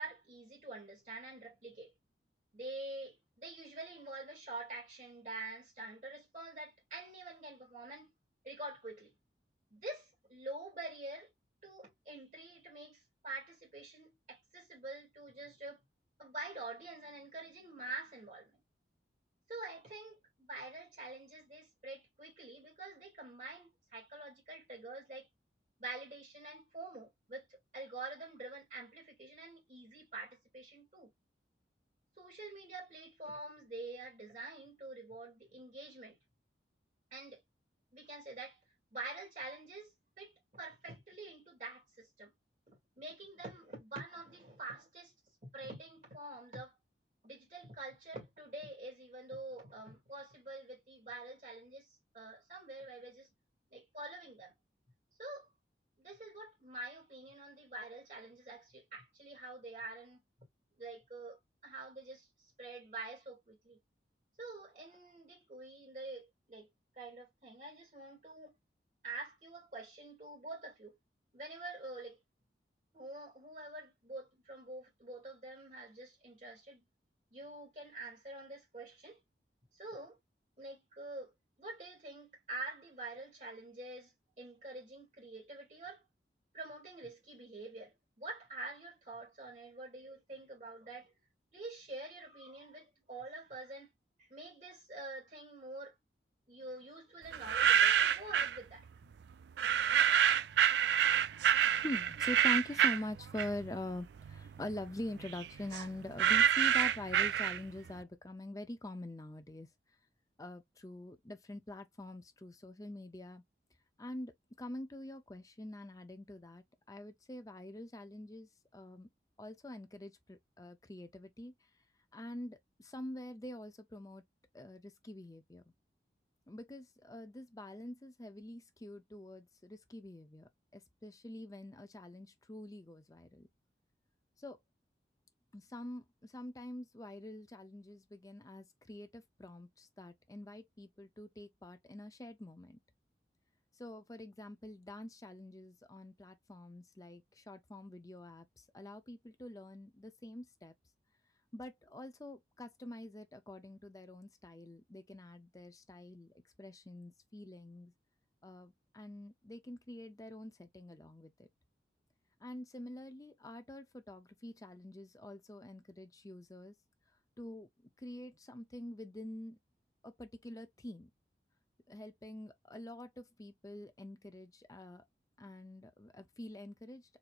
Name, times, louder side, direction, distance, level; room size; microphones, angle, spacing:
voice 1, 0.0-1.9 2.5-8.1 8.4-9.1 9.7-11.3 11.6-15.8 16.2-18.6 19.5-25.3 25.8-31.1 32.2-36.2 37.1-37.4 37.9-38.6 38.9-42.3 42.7-45.1 45.5-46.7 47.2-51.9 52.1-53.3 53.7-54.5 55.2-55.5 56.0-60.2 60.8-63.8 64.4-66.7 67.0-68.5 69.0-71.0 71.3-72.2 72.9-76.8 77.3-79.2 79.7-80.2 80.6-81.3 81.6-86.0 86.5-91.1 91.5-93.9 94.2-95.9 96.5-98.9, right 2 dB, 45° right, 2.2 m, -47 dB
sound 1, 97.3-98.6 99.6-103.8 104.2-107.9, right 9 dB, 75° right, 0.3 m, -28 dB
voice 2, 101.6-109.7 110.4-113.4 114.0-119.1 119.4-121.5 122.1-124.2 124.5-125.6 126.5-133.5 134.4-134.6 135.5-142.8 143.7-150.7 151.5-157.9 158.4-161.5 162.4-166.7 167.4-167.7 168.0-169.6 170.0-171.1 171.9-175.0 175.4-177.2, left 1 dB, 20° left, 0.5 m, -45 dB
4.2 x 2.8 x 2.4 m
head